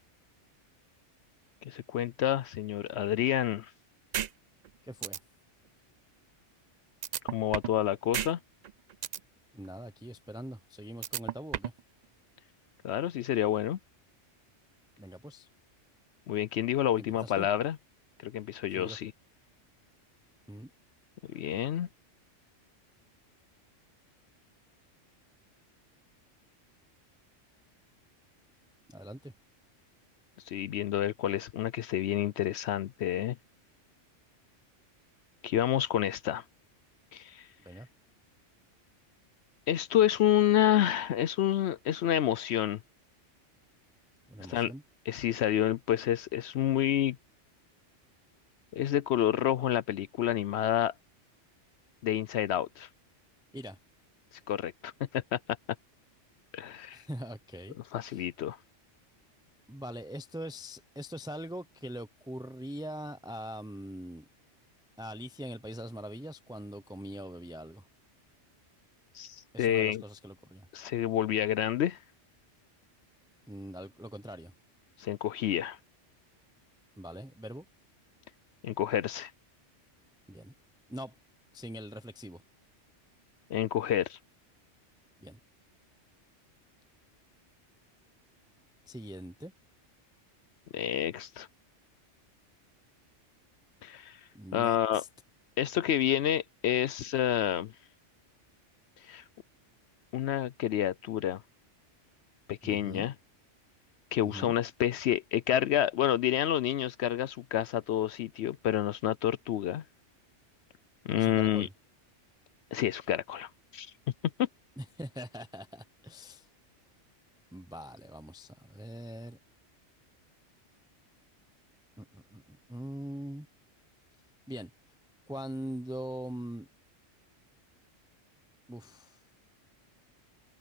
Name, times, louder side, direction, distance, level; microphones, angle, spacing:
voice 1, 1.6-3.7 7.2-8.4 12.8-13.8 16.3-17.8 18.2-19.1 21.2-21.9 30.5-33.4 35.4-36.4 37.1-37.5 39.7-42.8 44.5-44.7 45.1-47.2 48.7-50.9 52.0-52.9 54.5-55.4 56.5-57.0 57.9-58.6 69.1-70.0 70.7-72.0 75.0-75.8 78.6-79.3 83.5-84.2 90.7-91.5 93.8-94.2 94.5-95.0 95.6-97.7 99.1-99.2 100.1-101.4 102.5-103.1 104.1-109.8 111.1-111.7 112.7-113.9 114.4-114.5, left 11 dB, 70° left, 0.8 m, -29 dB
sound 1, 4.1-4.3 4.7-4.8 5.0-5.2 7.0-7.8 8.1-8.3 8.6-9.2 11.0-11.8, right 10 dB, 70° right, 0.4 m, -32 dB
voice 2, 4.8-5.2 9.5-11.7 15.0-15.5 17.0-17.5 18.7-19.0 20.5-20.7 28.9-29.3 37.6-37.9 44.3-44.8 53.5-53.8 56.9-57.8 58.0-58.2 59.7-64.3 65.0-67.8 69.5-70.7 73.5-74.5 77.0-77.7 80.3-80.5 80.9-81.1 81.5-82.4 85.2-85.4 88.9-89.5 94.3-95.1 102.6-103.1 104.2-104.5 111.2-111.7 114.8-116.5 117.5-119.4 122.0-123.5 124.5-124.7 125.3-126.7 128.7-129.2, equal, 5° right, 0.4 m, -42 dB
omnidirectional pair, 1.2 m